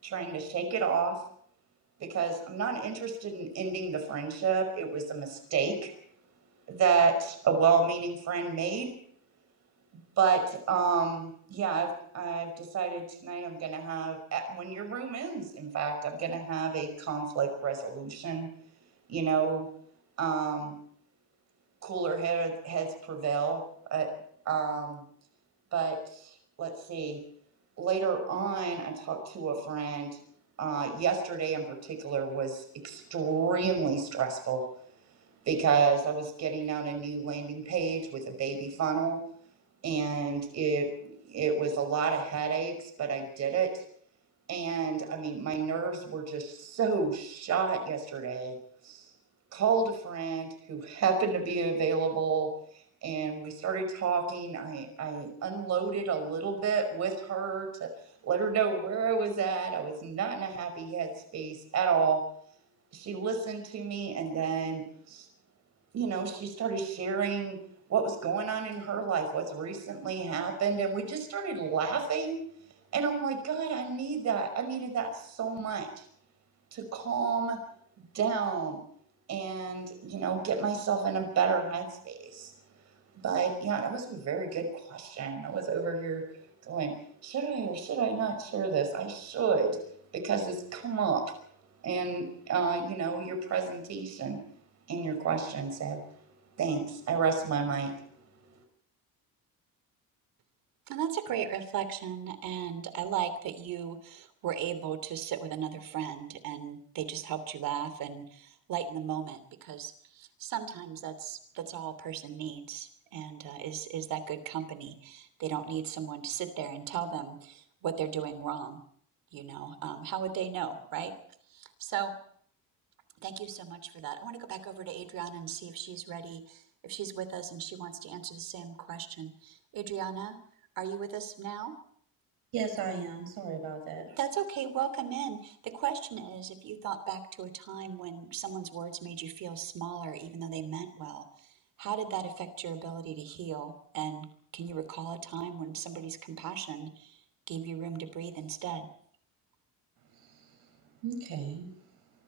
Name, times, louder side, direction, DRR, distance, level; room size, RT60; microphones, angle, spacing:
voice 1, 0.0-1.2 2.0-5.9 6.7-8.9 10.2-18.5 19.1-19.7 20.2-20.7 21.8-23.6 23.9-24.1 24.5-25.0 25.7-27.2 27.8-30.2 30.6-34.6 35.5-39.2 39.8-43.7 44.5-48.6 48.8-49.0 49.5-52.5 53.0-57.9 58.2-62.2 62.9-65.3 65.9-67.6 67.9-72.4 72.9-76.0 76.7-77.6 78.0-78.8 79.3-82.5 83.1-86.2 86.6-86.9 87.2-89.8 90.1-91.2 91.8-94.4 94.9-96.0 96.6-97.9, right 5 dB, 50° right, 6 dB, 5.5 m, -30 dB
voice 2, 100.9-118.8 119.3-121.1 121.5-122.1 123.2-130.4 130.8-131.7 134.1-141.5 141.8-144.3 144.5-147.2 147.5-148.9, right 9 dB, 70° right, 11 dB, 3.1 m, -37 dB
voice 3, 132.5-134.0 150.2-150.5 151.0-151.7, right 6 dB, 85° right, 7 dB, 6.1 m, -36 dB
25.5 x 24.5 x 4.5 m, 0.62 s
cardioid pair, 175°, 35 cm